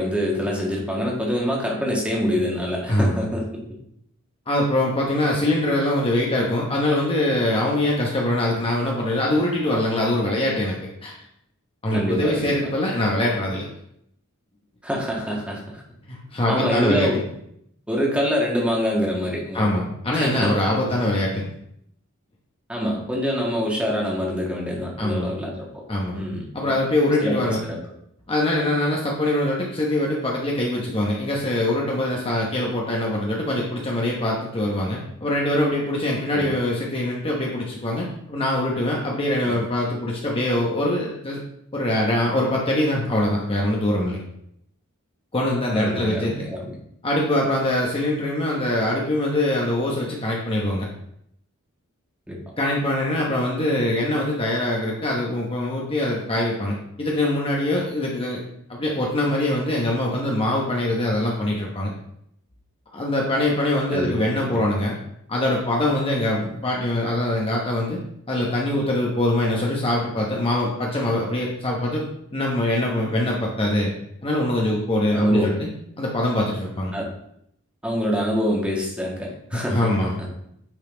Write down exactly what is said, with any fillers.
வந்து இதெல்லாம் செஞ்சிருப்பாங்கன்னு கொஞ்சம் கொஞ்சமா கற்பனை செய்ய முடியுது என்னால. அப்புறம் பார்த்தீங்கன்னா, சிலிண்டர் எல்லாம் கொஞ்சம் வெயிட்டா இருக்கும். அதனால வந்து அவங்க ஏன் கஷ்டப்படணும்? அதுக்கு நான் என்ன பண்றது? அது உருட்டிட்டு வரலங்களா, அது ஒரு விளையாட்டு எனக்கு. அவங்களுக்கு கண்டிப்பா, உதவி கண்டிப்பா. செய்றதுக்கு பதிலா நான் விளையாடுறேன் அதுல. அவங்க ஆமாங்க. அதுல ஒரு கல்ல ரெண்டு மாங்காங்கிற மாரி. ம். ஆமா. ஆனா என்ன ஒரு ஆபத்தான விளையாட்டு. ஆமா. கொஞ்சம் நம்ம உஷாரா நம்ம இருந்துக்க வேண்டியது தான். ஆமா, அதோட விளையாடுறப்போ. ஆமா. ம். அப்புறம் அத அப்படியே உருட்டிட்டு சிறப்பு, வரணும். சிறப்பு. அதனால என்னன்னா ஸ்டப் பண்ணிடுவேன்னு சொல்லிட்டு சித்தி வந்து பக்கத்திலேயே கை வச்சுக்குவாங்க. எங்க ச உருட்டும்போது ச கீழ போட்டா என்ன பண்றதுன்னு சொல்லிட்டு கொஞ்சம் புடிச்ச மாரியே பார்த்துட்டு வருவாங்க. அப்புறம் ரெண்டு பேரும் அப்படியே புடிச்சு என் பின்னாடி சித்தி நின்னுட்டு அப்படியே புடிச்சுக்குவாங்க. நான் உருட்டுவேன். அப்படியே பார்த்து புடிச்சுட்டு அப்படியே ஒரு ஒரு அ ஒரு பத்து அடி தான் அவ்வளோதான். வேற ஒண்ணும் தூரம் இல்லை. கொண்டு வந்து அந்த இடத்துல அருமை, வச்சுட்டு, அருமை, அருமை. அடுப்பு அப்புறம் அந்த சிலிண்டரையுமே அந்த அடுப்பையும் வந்து அந்த ஓஸ வச்சு கனெக்ட் பண்ணிருவோங்க. கண்டிப்பா. கனெக்ட் பண்ணோனே அப்புறம் வந்து எண்ணெய் வந்து தயாராகறதுக்கு அது கொ ஊத்தி அத காய வைப்பாங்க. இதுக்கு முன்னாடியோ இதுக்கு அப்படியே ஒட்டுன மாரியே வந்து எங்க அம்மா உட்காந்து மாவு பெணையறது அதெல்லாம் பண்ணிட்டு இருப்பாங்க. அந்த பெணைய பெணைய வந்து அதுக்கு கண்டிப்பா. வெண்ணெய் போடணுங்க. அதோட பதம் வந்து எங்க பாட்டி அதாவது எங்க ஆத்தா வந்து அதில தண்ணி ஊத்துறது போதுமா என்னன்னு சொல்லி சாப்பிட்டு பார்த்து மாவு பச்சை மாவு அப்படியே சாப்பிட்டு பார்த்து இன்னும் எண்ணெய் வெண்ணெய் பத்தாது. அதனால இன்னும் கொஞ்சம் உப்பு போடு அப்படின்னு ஓ! சொல்லிட்டு அந்த பதம் பார்த்துட்டு இருப்பாங்க. அ அவங்களோட அனுபவம் பேசுதாங்க. ஆமா.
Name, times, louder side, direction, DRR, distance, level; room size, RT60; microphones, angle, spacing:
voice 1, 0.0-3.4 11.9-12.6 14.8-15.6 16.5-17.2 17.9-19.7 20.1-21.0 22.7-25.7 26.1-26.8 27.2-27.8 36.3-36.5 39.4-39.6 45.7-46.7 52.3-52.4 63.9-64.2 64.4-64.6 75.1-75.6 76.9-77.1 77.8-79.9 80.2-80.3, equal, 5° right, -3 dB, 1.7 m, -25 dB
voice 2, 2.9-3.2 4.5-10.8 11.0-11.1 11.8-13.6 16.1-17.2 19.5-21.5 25.0-25.3 25.9-26.2 26.5-27.6 28.3-41.4 41.7-44.2 45.3-46.5 47.0-50.9 52.6-58.4 58.7-61.9 62.9-64.9 65.3-68.0 68.3-72.0 72.3-73.9 74.2-75.7 76.0-76.9 79.5-80.1, left 1 dB, 25° left, -3 dB, 1.0 m, -23 dB
9.0 x 4.1 x 3.9 m, 0.73 s
head